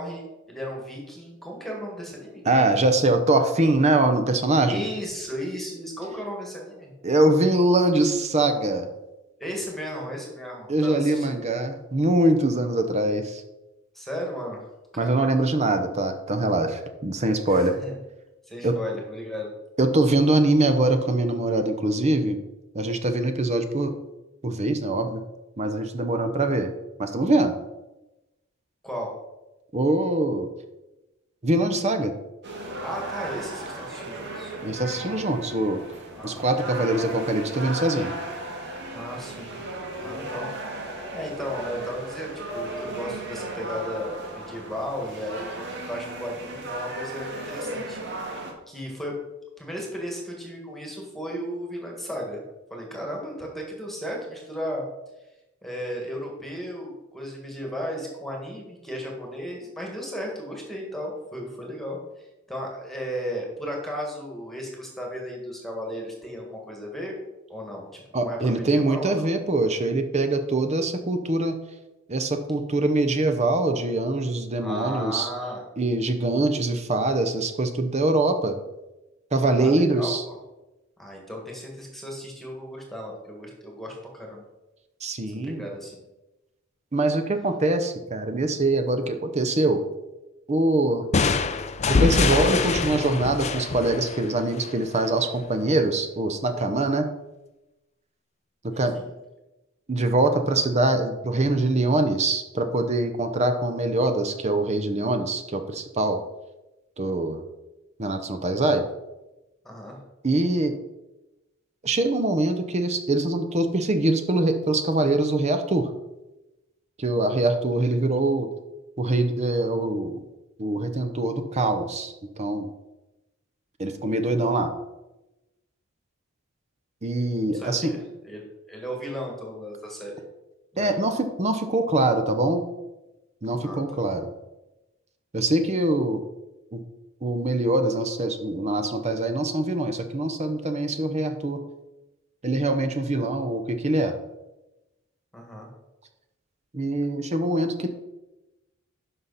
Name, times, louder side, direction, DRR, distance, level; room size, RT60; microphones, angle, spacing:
voice 1, 0.0-2.6 4.7-6.9 9.4-11.4 13.9-14.7 15.0-15.3 17.5-18.0 18.5-19.5 28.8-29.1 32.8-34.5 36.1-36.5 38.9-39.5 40.0-40.5 41.1-49.2 49.6-52.4 52.7-54.8 55.6-67.2 67.5-69.3 74.6-75.6 79.4-80.4 81.0-84.4 85.3-86.0 92.4-92.6 98.7-99.1 109.6-110.0 127.5-128.0 128.2-128.4 128.7-130.1 130.7-131.1 133.5-134.0 145.3-145.7, equal, ahead, -1 dB, 1.8 m, -35 dB
voice 2, 2.5-4.8 7.0-8.9 10.7-13.4 15.0-17.8 18.6-18.8 19.8-22.4 22.7-23.9 24.4-25.2 25.6-26.7 27.0-27.5 29.7-30.5 31.4-32.1 34.6-35.8 36.2-38.1 68.1-71.5 72.1-75.3 75.8-78.6 79.3-80.2 85.0-85.6 86.9-89.8 90.5-91.1 91.9-97.1 98.6-98.9 99.9-106.2 107.0-107.4 108.0-108.8 110.2-110.7 111.8-115.9 117.0-118.5 119.0-120.2 120.6-122.7 123.8-124.7 127.0-127.9 130.8-132.6 133.4-134.3 135.3-136.2 136.7-136.8 137.2-141.6 142.4-144.1 146.7-147.9, right 2 dB, 35° right, 8 dB, 0.7 m, -23 dB
sound 1, 32.4-48.5, right 1 dB, 55° right, 1.7 m, -35 dB
sound 2, 91.1-94.8, left 4 dB, 35° left, 0.5 m, -24 dB
11.0 x 5.6 x 4.1 m, 1.0 s
head